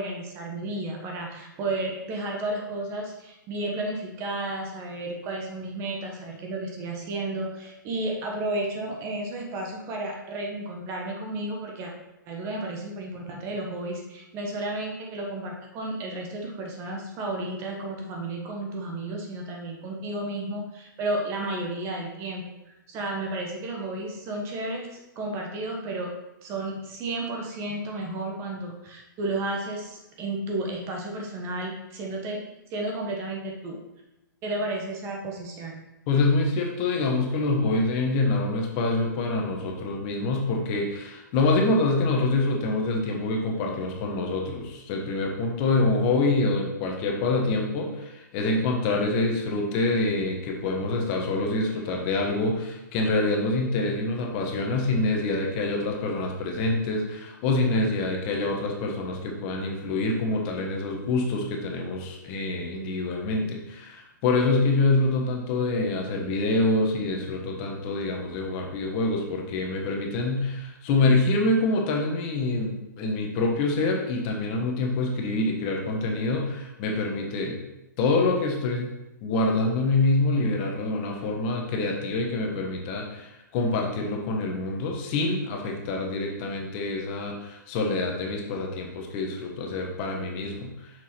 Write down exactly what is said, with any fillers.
organizar mi vida, para poder dejar todas las cosas bien planificadas, saber cuáles son mis metas, saber qué es lo que estoy haciendo y aprovecho en esos espacios para reencontrarme conmigo porque algo que me parece súper importante de los hobbies no es solamente que lo compartas con el resto de tus personas favoritas, con tu familia y con tus amigos, sino también contigo mismo, pero la mayoría del tiempo. O sea, me parece que los hobbies son chéveres compartidos, pero son cien por ciento mejor cuando tú los haces en tu espacio personal, siéndote, siendo completamente tú. ¿Qué te parece esa posición? Pues es muy cierto, digamos que los hobbies deben llenar un espacio para nosotros mismos porque lo más importante es que nosotros disfrutemos del tiempo que compartimos con nosotros. El primer punto de un hobby o de cualquier pasatiempo es encontrar ese disfrute de que podemos estar solos y disfrutar de algo que en realidad nos interesa y nos apasiona sin necesidad de que haya otras personas presentes o sin necesidad de que haya otras personas que puedan influir como tal en esos gustos que tenemos eh, individualmente. Por eso es que yo disfruto tanto de hacer videos y disfruto tanto, digamos, de jugar videojuegos, porque me permiten sumergirme como tal en mi, en mi propio ser y también al mismo tiempo escribir y crear contenido me permite todo lo que estoy guardando en mí mismo, liberarlo de una forma creativa y que me permita compartirlo con el mundo sin afectar directamente esa soledad de mis pasatiempos que disfruto hacer para mí mismo.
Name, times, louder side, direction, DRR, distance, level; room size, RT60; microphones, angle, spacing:
voice 1, 0.0-11.9 12.3-26.1 26.4-32.4 32.7-33.8 34.4-35.8, right 2 dB, 25° right, 0 dB, 1.2 m, -32 dB
voice 2, 36.1-77.6 78.0-78.9 79.2-90.7, left 2 dB, 35° left, 1 dB, 1.2 m, -26 dB
6.2 x 4.6 x 4.3 m, 0.93 s
hypercardioid pair, 150°, 11 cm